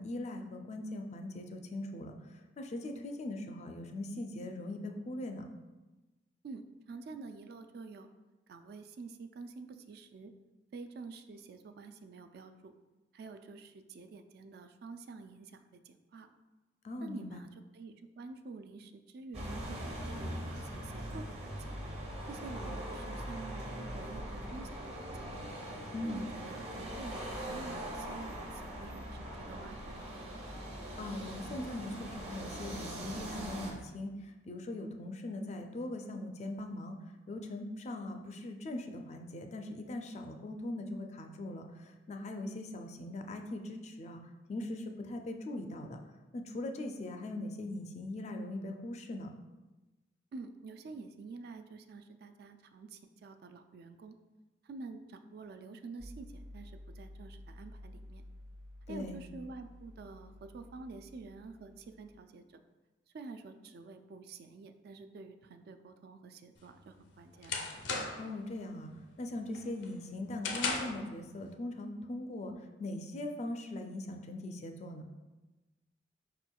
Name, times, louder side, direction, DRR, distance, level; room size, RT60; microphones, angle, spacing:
voice 1, 0.0-5.4 16.8-17.4 25.9-26.2 31.0-37.0 37.3-44.2 44.5-46.0 46.3-49.3 58.9-59.2 68.2-68.9 69.2-75.0, left 1 dB, 40° left, 4 dB, 0.4 m, -40 dB
voice 2, 6.4-8.1 8.5-10.3 10.7-12.7 13.1-16.3 17.0-21.8 22.3-25.3 26.0-30.1 50.3-54.2 54.6-58.2 58.9-62.4 63.1-67.6, right 4 dB, 60° right, 9 dB, 0.3 m, -48 dB
sound 1, 19.3-33.7, right 1 dB, 35° right, 0.8 m, -41 dB
sound 2, 56.0-62.1, left 1 dB, 75° right, 1.0 m, -52 dB
sound 3, 66.6-68.4 68.8-69.1 69.5-71.1, left 4 dB, 90° left, 0.6 m, -37 dB
4.9 x 4.4 x 2.3 m, 1.1 s
head